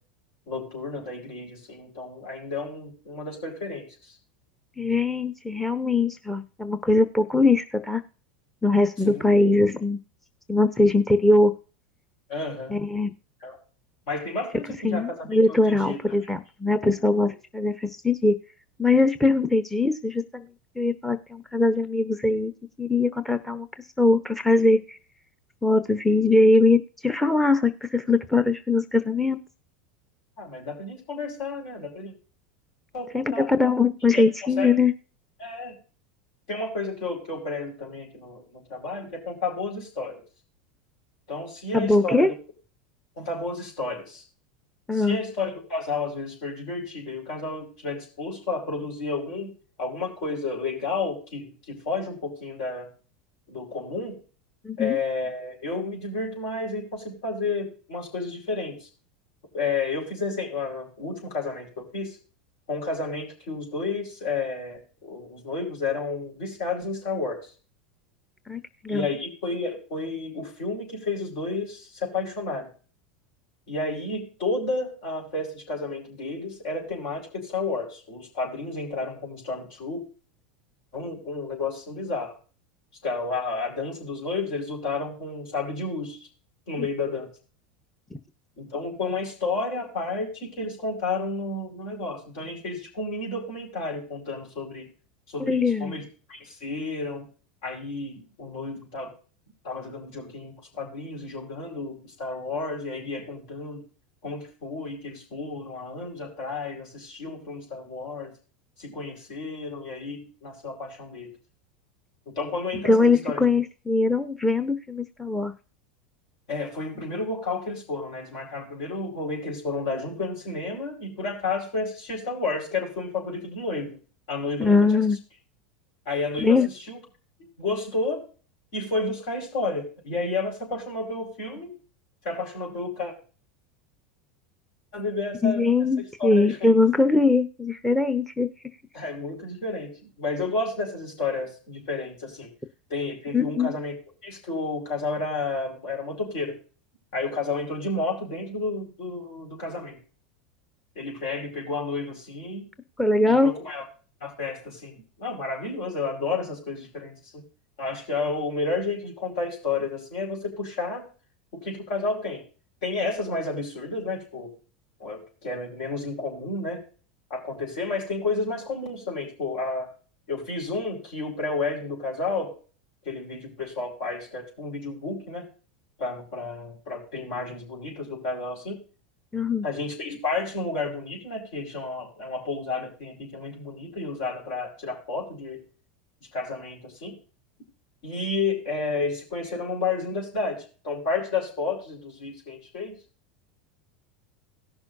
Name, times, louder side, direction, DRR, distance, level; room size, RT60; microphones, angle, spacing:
voice 1, 0.5-4.2 9.0-9.2 12.3-12.8 13.4-13.6 14.1-16.0 16.8-17.3 30.4-32.1 32.9-33.8 34.1-34.2 34.6-34.7 35.4-35.8 36.5-40.2 41.3-42.4 43.2-44.2 44.9-52.9 53.5-54.2 54.8-58.9 59.5-62.2 62.7-67.5 68.9-72.7 73.7-80.1 80.9-82.4 83.0-86.3 86.7-87.3 88.6-94.9 95.3-96.0 96.3-97.3 97.6-99.1 99.6-103.8 104.2-108.3 108.8-111.3 112.3-113.4 116.5-124.0 124.3-125.0 126.0-127.0 127.4-128.2 128.7-131.7 132.2-133.1 134.9-136.7 138.9-142.5 142.9-143.9 144.2-146.6 147.1-150.0 150.9-152.7 153.2-153.8 154.2-157.4 157.8-161.1 161.5-162.4 162.8-164.5 165.0-166.8 167.3-169.9 170.3-172.5 173.0-175.5 176.0-178.8 179.6-185.6 186.3-187.1 188.0-193.0, left 3 dB, 65° left, -1 dB, 4.8 m, -31 dB
voice 2, 4.8-8.0 8.6-10.0 10.5-11.5 12.7-13.1 14.8-18.3 18.8-20.5 20.8-22.5 22.8-23.7 24.0-25.0 25.6-29.4 33.1-34.9 41.7-42.3 44.9-45.2 54.6-55.0 68.5-69.1 86.8-86.9 95.5-96.0 112.8-115.5 124.6-125.2 126.4-126.7 135.4-138.5 143.3-143.7 153.0-153.5 179.3-179.7, left 3 dB, 5° left, 11 dB, 0.9 m, -21 dB
18.0 x 6.2 x 2.6 m, 0.37 s
hypercardioid pair, 90°, 5 cm